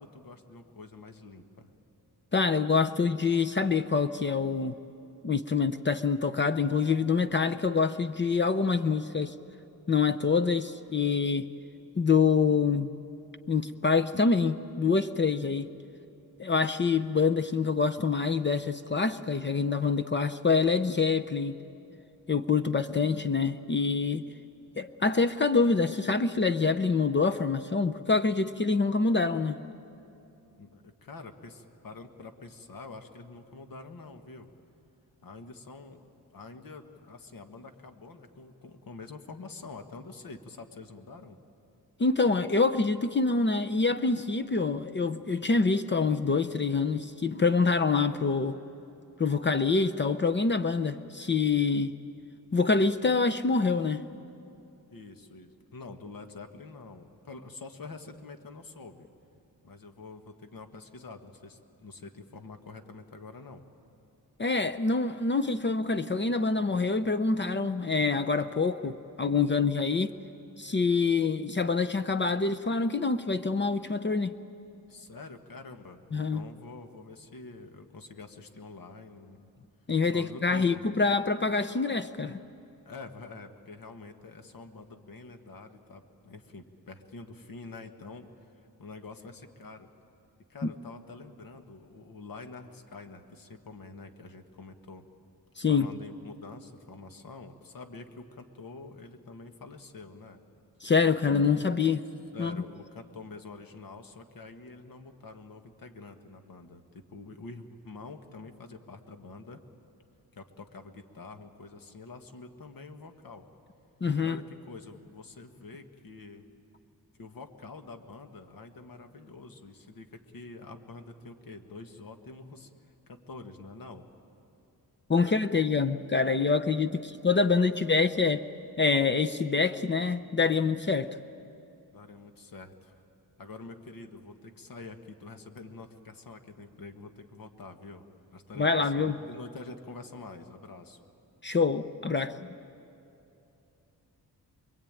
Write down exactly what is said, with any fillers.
Ou tu gosta de uma coisa mais limpa? Cara, eu gosto de saber qual que é o, o instrumento que está sendo tocado. Inclusive do Metallica eu gosto de algumas músicas, não é todas, e do Linkin Park também, duas, três aí. Eu acho que banda assim que eu gosto mais dessas clássicas, já que a gente tá falando de clássico, é Led Zeppelin. Eu curto bastante, né? E até fica a dúvida, você sabe que Led Zeppelin mudou a formação? Porque eu acredito que eles nunca mudaram, né? Cara, pens- parando para pensar, eu acho que eles nunca mudaram não, viu? Ainda são, ainda, assim, a banda acabou, né, com, com- com a mesma formação, até onde eu sei. Tu sabe se eles mudaram? Então, eu acredito que não, né? E a princípio, eu, eu tinha visto há uns dois, três anos que perguntaram lá pro, pro vocalista ou pra alguém da banda se o vocalista eu acho que morreu, né? Isso, isso. Não, do Led Zeppelin não. Pelo- Só se foi recentemente eu não soube. Mas eu vou, vou ter que dar uma pesquisada. Não sei, se- não sei te informar corretamente agora não. É, não, não sei se foi o vocalista. Alguém da banda morreu e perguntaram, é, agora há pouco, alguns anos aí, se, se a banda tinha acabado. E eles falaram que não, que vai ter uma última turnê. Sério? Caramba. Então Aham. vou, vou ver se eu consigo assistir online. A gente vai ter que Quando ficar rico pra, pra pagar esse ingresso, cara. É, vai- é, porque realmente essa é uma banda bem lendária, e tá, enfim, pertinho do fim, né? Então o negócio vai ser caro. E cara, eu tava até lembrando, o, o Lynyrd Skynyrd de Simple Man, né, que a gente comentou, falando em Sim. mudança de formação, sabia que o cantor, ele também faleceu, né? Sério, cara, eu não sabia. Sério, Hum. o cantor mesmo original, só que aí eles não botaram um novo integrante na banda. Tipo, o, o irmão, que também fazia parte da banda, que é o que tocava guitarra, uma coisa assim, ele assumiu também o vocal. E olha que Uhum. coisa, você vê que, que o vocal da banda ainda é maravilhoso. Isso indica que a banda tem o quê? Dois ótimos cantores, não é não? Com certeza, cara. E eu acredito que se toda banda tivesse é, é, esse back, né, daria muito certo. Daria muito certo. Agora, meu querido, vou ter que sair aqui. Tô recebendo notificação aqui do emprego, vou ter que voltar, viu? Prestando Vai lá, viu? atenção. De noite a gente conversa mais. Abraço. Show. Abraço.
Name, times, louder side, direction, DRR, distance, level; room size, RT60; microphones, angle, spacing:
voice 1, 0.0-1.7 30.6-34.5 35.2-36.0 36.3-41.4 54.9-59.1 59.6-63.6 74.9-79.5 80.1-80.8 82.9-88.3 88.8-89.9 90.5-95.0 95.7-100.4 102.3-109.6 110.3-113.5 114.2-116.5 117.1-122.7 123.1-124.1 131.9-133.0 133.4-141.0, left 3 dB, 60° left, 6 dB, 1.7 m, -46 dB
voice 2, 2.3-4.7 5.2-9.3 9.9-11.5 12.0-12.9 13.5-15.7 16.4-21.6 22.3-24.2 24.8-29.6 42.0-48.6 49.2-51.9 52.5-54.0 64.4-70.1 70.6-74.3 76.1-76.4 79.9-82.4 90.6-90.7 95.6-95.9 100.8-102.0 102.4-102.6 114.0-114.4 125.1-128.4 128.8-131.1 138.6-139.2 141.4-142.5, left 4 dB, 30° left, 10 dB, 0.6 m, -26 dB
25.0 x 22.5 x 9.0 m, 2.8 s
wide cardioid pair, 130°, 39 cm